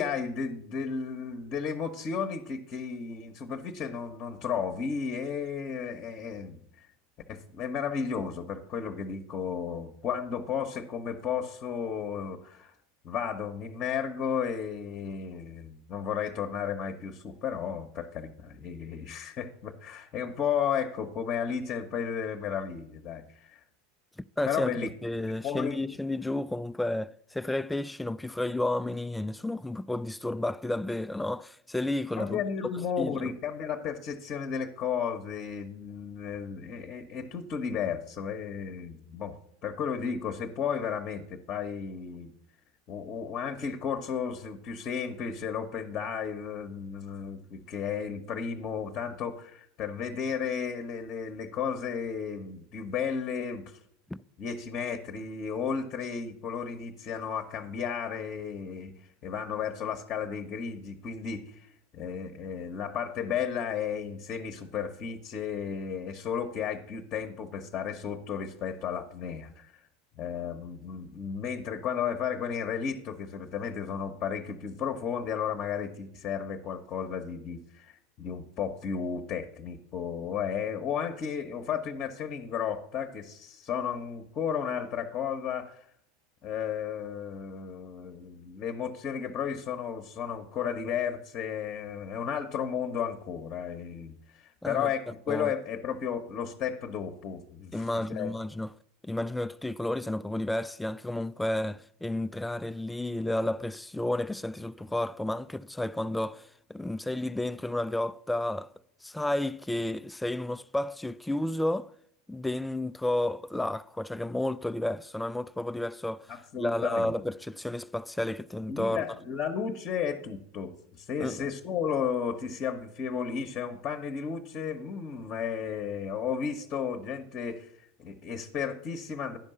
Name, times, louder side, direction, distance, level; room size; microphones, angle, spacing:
voice 1, 0.0-6.9 7.3-12.7 13.0-23.6 24.5-24.9 25.4-25.8 32.2-39.4 39.6-42.3 42.9-53.8 54.4-58.9 59.2-69.8 70.1-85.9 86.4-98.3 116.3-117.1 118.7-127.7 128.0-129.4, left 7 dB, 35° left, 0.9 m, -33 dB
voice 2, 24.4-32.4 33.0-33.3 54.1-54.2 94.6-94.9 95.3-95.5 97.7-98.7 99.0-108.7 109.0-111.9 112.3-116.3 116.6-119.0 121.2-121.5, left 1 dB, 5° left, 0.3 m, -31 dB
10.5 x 5.3 x 6.7 m
figure-of-eight pair, 80°, 0 cm